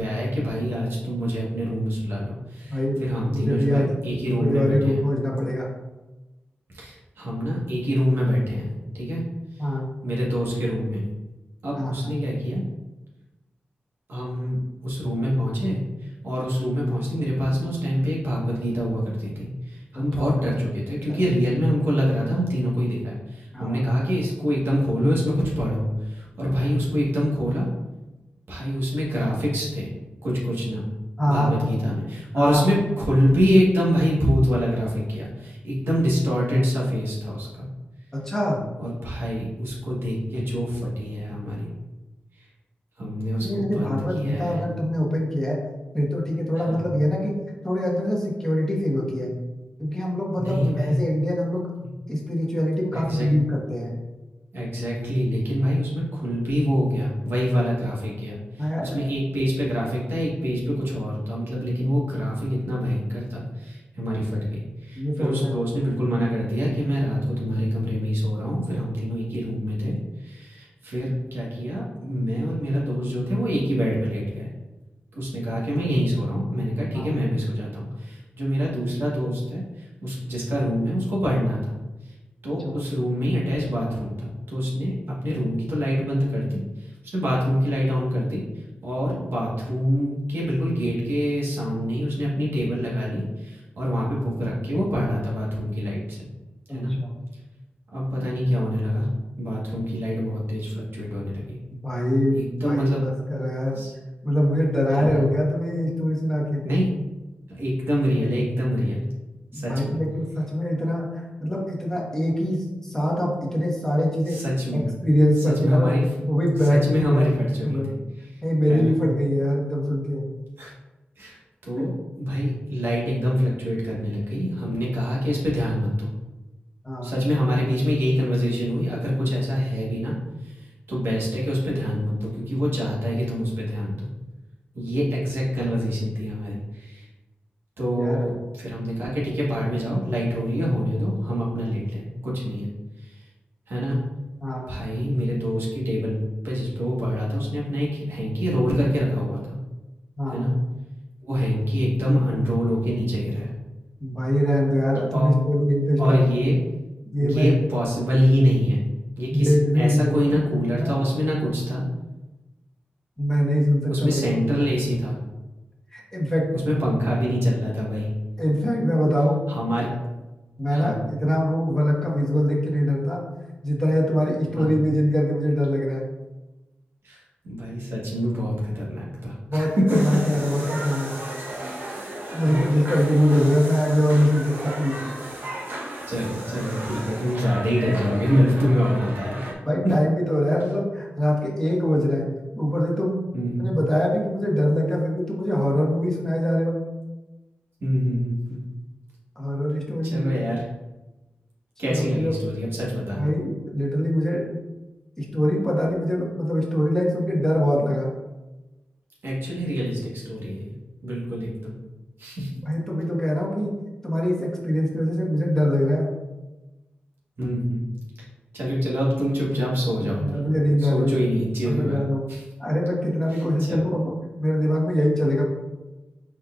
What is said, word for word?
आया कि भाई आज तुम मुझे अपने रूम में सुला लो। भाई फिर हम मुझे तीनों भी जो है आज एक ही रूम में गुरुद्वारे बैठे रोज़ हैं। पहुँचना पड़ेगा। हम ना एक ही रूम में बैठे हैं, ठीक है? हाँ, मेरे दोस्त के रूम में। अब हाँ, हाँ। उसने क्या किया, हम उस रूम में पहुँचे और उस रूम में पहुँचते मेरे पास ना उस टाइम पे एक भागवत गीता हुआ करती थी। हम अच्छा, बहुत डर चुके थे क्योंकि अच्छा, रियल में हमको लग रहा था हम तीनों को ही दिखा है। हमने हाँ, कहा कि इसको एकदम खोलो, इसमें कुछ पढ़ो। और भाई उसको एकदम खोला, भाई उसमें ग्राफिक्स थे कुछ-कुछ ना हाँ, हाँ, भागवत गीता में, और हाँ, उसमें खुल भी एकदम भाई भूत वाला ग्राफिक किया। एकदम डिस्टॉर्टेड सा फेस था उसका। अच्छा, और भाई उसको देख के जो फटी है हमारी, हमने नहीं उसको वैसे बंद भागवत किया गीता है। अगर तुमने ओपन किया है फिर तो ठीक है, थोड़ा हाँ, मतलब ये है ना कि थोड़ी अंदर से सिक्योरिटी फील होती है, क्योंकि हम लोग नहीं मतलब मैं एज ए इंडियन हम लोग स्पिरिचुअलिटी में काफी एग्जैक्ट बिलीव करते हैं। एग्जैक्टली लेकिन भाई उसमें खुल भी वो हो गया, वही वाला ग्राफिक गया। हाँ यार। उसमें एक पेज पे ग्राफिक था, एक पेज पे कुछ और था, मतलब लेकिन वो ग्राफिक इतना भयंकर था, हमारी फट गई। ये तो फिर उस होता है। दोस्त ने बिल्कुल मना कर दिया कि मैं रात को तुम्हारे कमरे में ही सो रहा हूँ। फिर हम तीनों एक ही रूम में थे। फिर क्या किया, मैं और मेरा दोस्त जो थे वो एक ही बेड पे लेट गए। तो उसने कहा कि मैं यहीं सो रहा हूँ, मैंने कहा ठीक है हाँ, मैं भी सो जाता हूँ। जो मेरा दूसरा दोस्त है, उस जिसका रूम है उसको पढ़ना था, तो अच्छा, उस रूम में ही अटैच बाथरूम था, तो उसने अपने रूम की तो लाइट बंद कर दी, उसने बाथरूम की लाइट ऑन कर दी। और बाथरूम के बिल्कुल गेट के सामने ही उसने अपनी टेबल लगा ली और वहाँ पे बुक रख के वो पढ़ रहा था बाथरूम की लाइट से, है ना? अच्छा। अब पता नहीं क्या होने लगा, बाथरूम की लाइट बहुत तेज फ्लक्चुएट होने लगी भाई, एकदम, भाई मतलब बस करो यार, मतलब मुझे डरा रहे हो गया तुम्हें ये स्टोरी सुना के। नहीं, एकदम रियल है, एकदम रियल, सच भाई में, लेकिन सच में इतना, मतलब इतना एक ही साथ आप इतने सारे चीजें सच में, एक्सपीरियंस सच करने में का ना, हमारी वो भी बेड सच में पे हमारी फट चुकी मतलब, थी, नहीं है मेरी भी ना? फट गई है यार एकदम सुन के। तो भाई लाइट एकदम फ्लक्चुएट करने लग गई, हमने कहा कि इस पे ध्यान मत दो। हाँ, सच में हमारे बीच में यही कन्वर्सेशन हुई, अगर कुछ ऐसा है भी ना तो बेस्ट है कि उस पे ध्यान मत दो, क्योंकि वो चाहता है कि तुम उस पे ध्यान दो। ये एग्जैक्ट कन्वर्सेशन थी हमारी। तो यार, फिर हमने कहा कि ठीक है बाहर में जाओ, लाइट हो रही है होने दो, हम अपना लेट लें, कुछ नहीं है, है ना? हाँ, भाई मेरे दोस्त की टेबल पे जिस पे वो पढ़ रहा था उसने अपना एक हैंकी रोल करके रखा हुआ था, है हाँ। ना? वो हैंकी एकदम अनरोल होके नीचे गिरा है। भाई रहने दो यार, तुम और स्टोरी लिख दो और स्टार्टिंग ये ये मैं ये पॉसिबल ही नहीं है। ये किस देखनी ही ऐसा नहीं कोई ना कूलर था उसमें ना कुछ था, मैं नहीं सुन सकता उसमें भाई। सेंट्रल एसी था, इनफैक्ट, उसमें पंखा भी नहीं चल रहा था भाई। इनफैक्ट मैं बताऊं, हमारे मैं ना हाँ, इतना वो वलक का विजुअल देख के नहीं डरता जितना ये तुम्हारी हाँ, स्टोरी इमेजिन करके मुझे डर लग रहा है। भाई सच में बहुत खतरनाक था। बहुत खतरनाक है यार, बहुत खतरनाक। नहीं नहीं कंटिन्यू करूंगा, मैं आगे और नहीं सुन सकता प्लीज। चलो चलो ठीक है, तुम ज़्यादा ही डर जाओगे, मैं तो तुम्हें और बता रहा भाई टाइम भी तो हो रहा है, मतलब रात के एक बज रहे हैं, ऊपर से तुम, हूँ। मैंने बताया भी कि मुझे डर लगता है फिर भी तुम मुझे हॉरर मूवी सुनाए जा रहे हो। हम्म हम्म, हम्म, हम्म। हॉरर स्टोरी चलो मतलब, यार, चलो कैसी लगी मतलब, स्टोरी अब सच बता। भाई लिटरली मुझे स्टोरी पता नहीं, मुझे मतलब स्टोरी लाइन सुन के डर बहुत लगा। एक्चुअली रियलिस्टिक स्टोरी है ये, बिल्कुल एकदम। भाई तो भी तो कह रहा हूँ कि तुम्हारी इस एक्सपीरियंस की वजह से मुझे डर लग रहा है। हम्म हम्म। चलो चलो अब तुम चुपचाप सो जाओ यार भाई, मुझे नींद आ रही है, सोचो ही नहीं इन अब चीज़ों मैं का। जाता हूँ। अरे मैं कितना भी कोशिश कर चलो, लूँ अब मेरे दिमाग में यही चलेगा।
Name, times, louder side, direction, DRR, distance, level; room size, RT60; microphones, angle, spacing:
voice 1, 0.0-5.0 6.7-8.7 8.9-9.2 9.5-9.7 10.0-11.0 11.6-12.6 14.1-14.6 14.8-27.7 28.5-29.9 30.2-30.8 31.2-37.7 38.8-41.7 42.4-42.5 43.0-44.6 46.7-46.8 50.4-50.9 52.9-53.3 54.5-74.5 75.1-81.7 82.0-82.1 82.4-84.9 85.2-96.2 96.7-96.9 97.9-99.1 99.4-101.6 102.3-103.0 103.7-103.9 105.0-105.2 106.6-106.9 107.5-109.1 109.5-110.0 114.3-114.8 115.4-116.0 116.9-118.0 118.3-118.4 118.7-118.9 120.6-120.7 121.2-121.9 122.2-126.1 127.0-130.1 130.4-134.1 134.7-137.1 137.8-142.7 143.0-143.2 143.7-144.0 144.7-146.2 146.4-149.6 150.3-150.5 151.2-153.5 155.1-155.4 156.0-156.6 157.2-158.8 159.2-161.8 163.9-165.1 166.5-168.1 169.5-169.9 170.7-171.0 174.5-174.7 177.0-180.0 181.7-182.1 182.4-182.6 183.3-183.5 186.1-189.4 193.3-193.7 197.8-198.6 200.0-200.6 201.8-203.3 209.2-210.7 211.0-211.7 212.2-212.5 217.4-217.8 218.5-220.4 220.8-221.9 222.3-222.4 223.3-223.7, equal, 85° right, -4 dB, 1.5 m, -25 dB
voice 2, 2.7-3.0 3.3-3.9 4.4-5.7 9.6-9.9 11.7-12.1 20.1-20.2 21.1-21.2 23.5-23.8 31.2-31.9 32.4-32.6 38.1-38.6 43.4-45.6 45.9-47.4 47.6-49.4 49.8-51.7 52.1-53.9 58.6-59.0 65.0-65.6 76.9-77.2 82.6-82.8 96.7-97.1 101.8-103.8 104.2-106.6 109.5-114.4 114.7-115.9 116.3-117.3 117.6-117.9 118.4-120.2 121.8-121.9 126.8-127.1 138.0-138.3 144.4-144.7 150.2-150.5 154.0-156.2 157.1-157.5 159.3-160.2 160.8-160.9 163.2-164.4 165.9-166.5 168.4-169.4 170.6-170.9 171.2-173.2 173.6-176.0 179.5-181.1 182.3-185.0 189.6-192.3 192.5-193.2 193.6-196.8 199.4-200.3 201.8-202.4 203.2-204.5 205.2-208.1 212.7-213.7 214.0-216.1 220.0-221.1 221.6-222.2 222.6-224.1 224.4-225.4, equal, 15° left, -4 dB, 1.3 m, -23 dB
sound 1, 179.9-189.5, right 1 dB, 65° right, 0.9 m, -34 dB
5.0 x 4.2 x 2.5 m, 1.1 s
wide cardioid pair, 85°, 4 cm